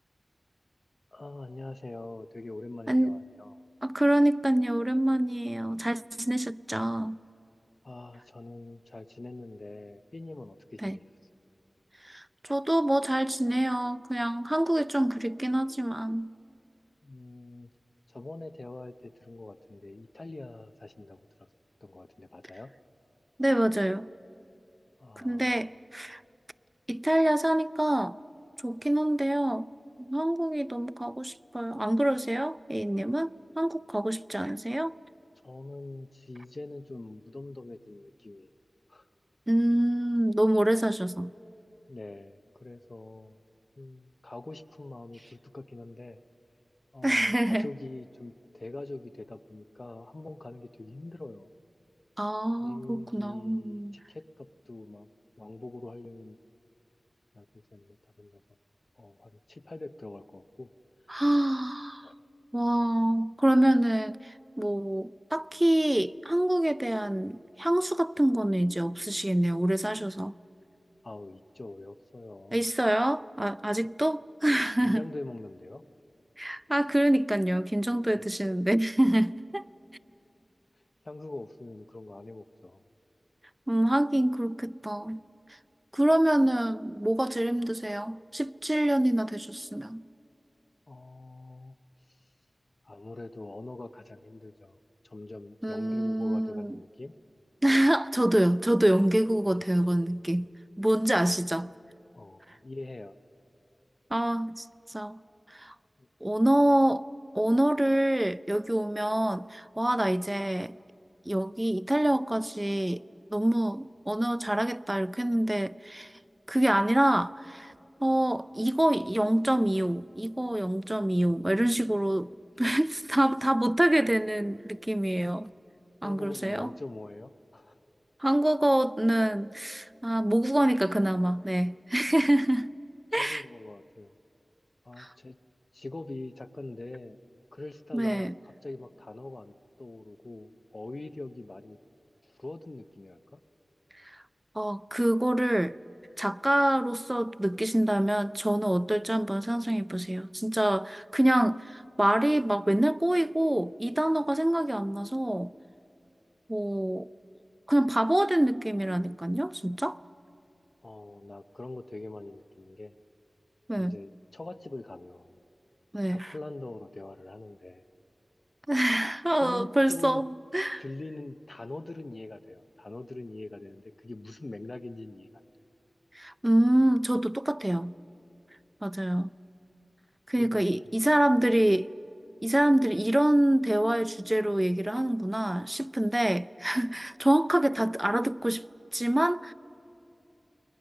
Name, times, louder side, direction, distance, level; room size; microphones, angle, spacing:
voice 1, 1.1-3.6 7.8-11.0 17.0-17.7 18.1-21.2 21.8-22.7 25.0-25.6 35.4-38.5 38.9-39.1 41.9-43.4 43.8-46.2 46.9-51.5 52.6-55.1 55.4-56.4 57.3-57.5 57.7-58.4 59.0-60.7 61.1-61.6 62.0-62.1 71.0-72.6 74.8-75.8 78.1-78.3 81.0-82.8 90.9-91.7 92.8-94.8 95.0-97.1 102.1-103.2 106.0-106.1 126.0-127.7 133.2-134.1 134.8-135.4 135.7-137.2 137.5-141.8 142.2-143.4 160.8-162.9 163.8-165.4 166.1-167.8 169.4-170.2 170.8-175.3 180.4-180.6, left 2 dB, 55° left, 0.7 m, -43 dB
voice 2, 2.9-3.2 3.8-7.2 10.8-11.0 12.1-12.2 12.5-16.3 23.4-24.1 25.2-26.2 26.9-28.2 28.6-29.7 30.0-33.3 33.6-35.0 39.5-41.3 47.0-47.7 52.2-54.0 61.1-62.1 62.5-70.3 72.5-75.0 76.4-79.6 83.7-85.2 85.9-90.0 95.6-96.8 97.6-100.5 100.8-101.7 104.1-105.2 105.6-105.7 106.2-107.1 107.3-110.7 111.3-113.0 113.3-116.1 116.5-117.7 118.0-122.3 122.6-125.5 126.0-126.7 128.2-132.7 133.1-133.4 135.0-135.1 137.9-138.4 144.6-145.8 146.2-155.5 156.5-157.1 157.7-160.0 163.7-164.0 165.9-166.3 168.7-170.8 176.2-177.9 178.8-179.3 180.3-181.9 182.4-188.7 188.9-189.5, right 1 dB, 20° right, 0.5 m, -26 dB
29.0 x 21.5 x 6.5 m
wide cardioid pair, 60°, 0 cm